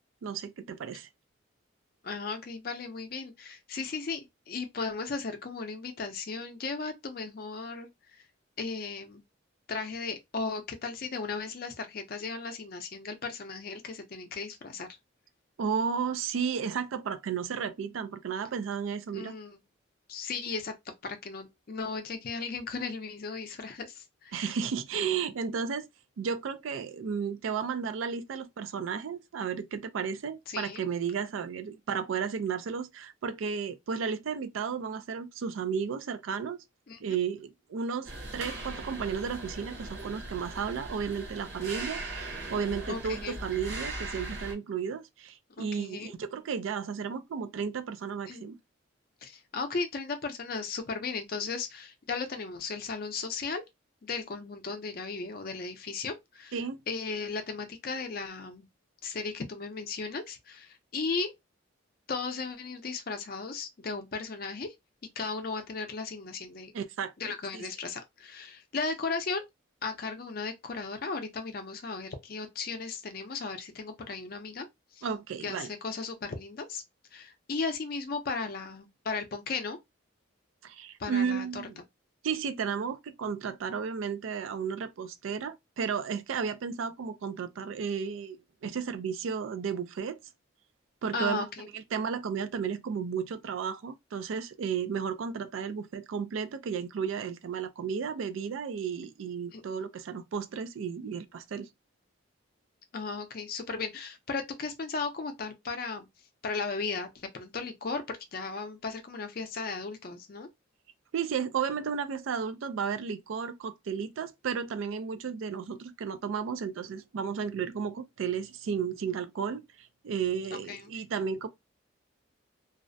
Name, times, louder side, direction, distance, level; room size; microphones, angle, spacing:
voice 1, 0.2-1.1 15.6-19.3 24.3-25.9 26.2-36.6 37.0-48.6 56.5-56.8 66.7-67.1 67.5-67.6 75.0-75.7 80.6-81.8 82.2-88.4 88.6-90.2 91.0-91.5 91.7-101.7 111.1-121.5, right 6 dB, 75° right, 0.4 m, -33 dB
voice 2, 2.0-7.9 8.6-9.2 9.7-14.9 19.1-19.6 20.1-20.7 21.0-24.5 30.5-30.8 36.9-37.2 42.9-43.4 45.6-46.1 48.3-48.4 49.2-53.6 54.0-56.5 56.9-58.7 59.0-61.3 62.1-64.7 65.2-66.7 67.2-69.4 69.8-74.7 74.9-75.1 75.4-76.8 77.1-79.8 81.0-81.6 91.1-91.7 99.5-99.6 102.9-106.1 106.4-110.5 120.7-120.9, left 4 dB, 45° left, 0.5 m, -36 dB
sound 1, 38.0-44.5, right 2 dB, 55° right, 0.7 m, -39 dB
2.4 x 2.0 x 2.5 m
head